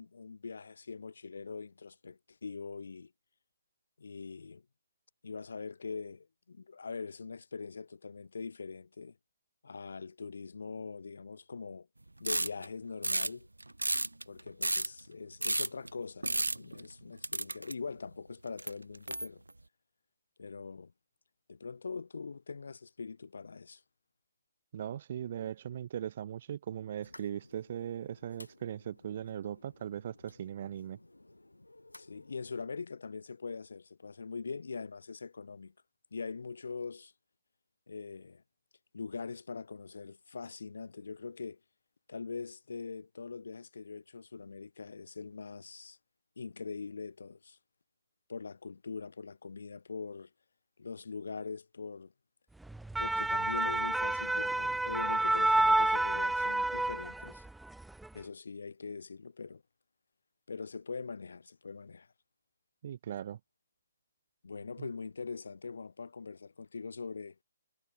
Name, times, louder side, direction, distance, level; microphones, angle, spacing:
voice 1, 0.0-3.1 4.0-4.6 5.2-9.2 9.6-11.9 12.2-13.5 14.3-19.4 20.4-20.9 21.5-23.8 32.0-35.7 36.1-37.1 37.9-38.4 38.9-41.6 42.1-46.0 46.4-47.6 48.3-50.3 50.8-52.1 53.0-57.4 58.1-59.6 60.5-62.1 64.4-67.3, left 4 dB, 65° left, 1.4 m, -42 dB
sound 1, 12.2-12.7 13.0-13.3 13.6-15.0 15.4-15.9 16.2-16.9 17.2-17.9 18.6-19.5, right 2 dB, 85° right, 0.8 m, -32 dB
voice 2, 24.7-31.0 62.8-63.4 64.8-64.9, right 10 dB, 45° right, 0.6 m, -39 dB
sound 2, 27.0-32.6, left 2 dB, 85° left, 3.4 m, -57 dB
sound 3, 52.7-57.5 57.8-58.1, right 2 dB, 5° right, 0.4 m, -29 dB
figure-of-eight pair, 135°, 0 cm